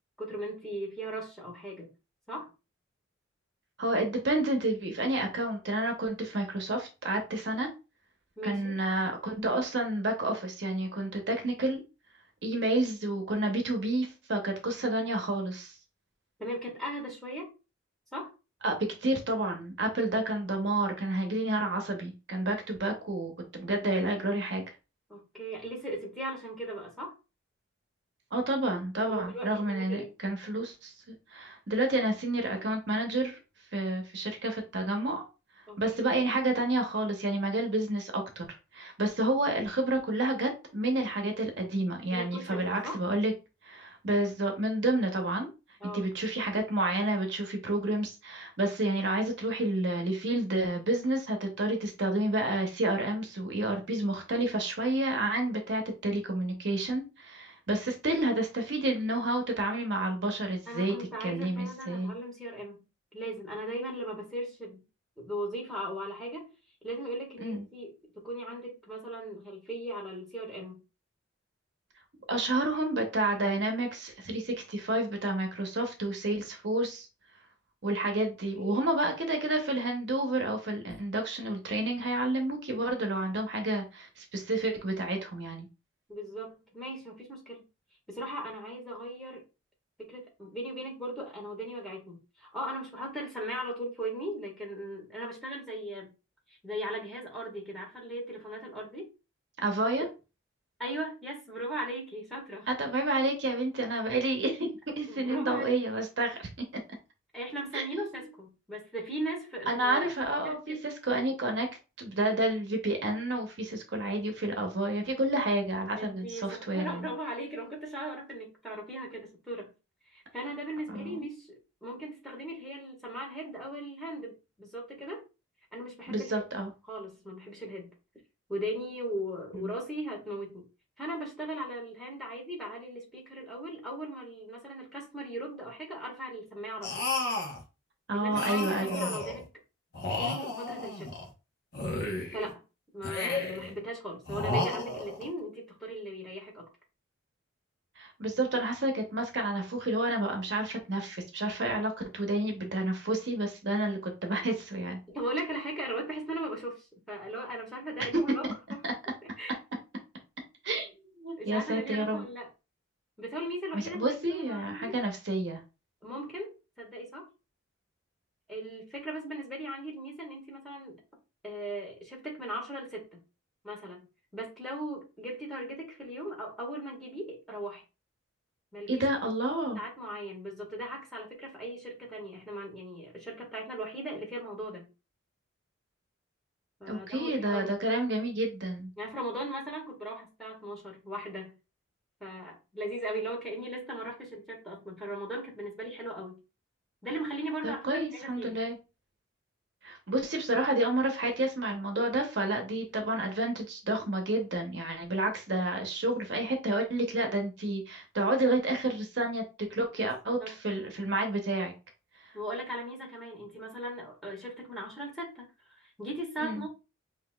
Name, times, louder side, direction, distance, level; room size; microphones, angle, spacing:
voice 1, 0.2-1.9 2.3-2.5 8.4-8.7 16.4-17.5 18.1-18.3 25.1-27.2 29.1-30.1 35.7-36.0 42.1-43.0 45.8-46.1 60.7-62.8 63.1-64.8 65.2-66.5 66.8-70.8 78.5-78.8 86.1-87.6 88.1-89.4 90.0-96.1 96.5-99.1 100.0-100.1 100.8-102.7 105.1-105.8 107.3-110.1 110.4-110.8 116.0-119.7 120.1-121.5 121.8-125.3 125.7-126.5 126.9-127.9 128.5-130.7 131.0-137.0 138.1-139.5 140.2-141.1 142.3-142.6 142.9-146.7 155.1-158.4 158.7-158.9 159.4-159.6 161.4-162.5 163.2-165.0 166.0-167.3 168.5-171.0 171.4-173.2 173.6-174.1 174.3-177.8 178.7-179.0 179.8-184.9 186.8-187.8 189.0-191.5 192.2-196.4 197.0-198.6 209.9-210.1 210.4-210.5 212.3-215.5 215.8-216.7, right 1 dB, ahead, 1.5 m, -38 dB
voice 2, 3.8-7.7 8.4-11.8 12.4-15.7 18.6-24.6 28.3-30.9 31.3-33.4 33.7-35.2 35.8-38.5 38.7-43.3 43.6-45.5 45.9-60.9 61.2-62.1 67.4-67.7 72.3-77.1 77.8-85.7 99.6-100.1 102.7-104.7 105.0-106.5 107.7-108.3 109.7-111.7 112.0-117.1 120.9-121.2 126.1-126.7 129.6-129.7 138.1-139.1 148.0-155.0 158.4-158.5 158.8-158.9 160.6-160.8 161.2-162.3 163.7-165.6 178.9-179.8 186.9-188.9 197.6-198.8 199.8-209.4 209.7-211.7 216.4-216.6, right 1 dB, 60° right, 0.8 m, -30 dB
sound 1, 136.8-137.6 138.3-139.4 139.9-141.3 141.7-142.5 143.0-143.7 144.3-145.3, left 2 dB, 50° left, 0.8 m, -33 dB
5.6 x 2.7 x 2.2 m
head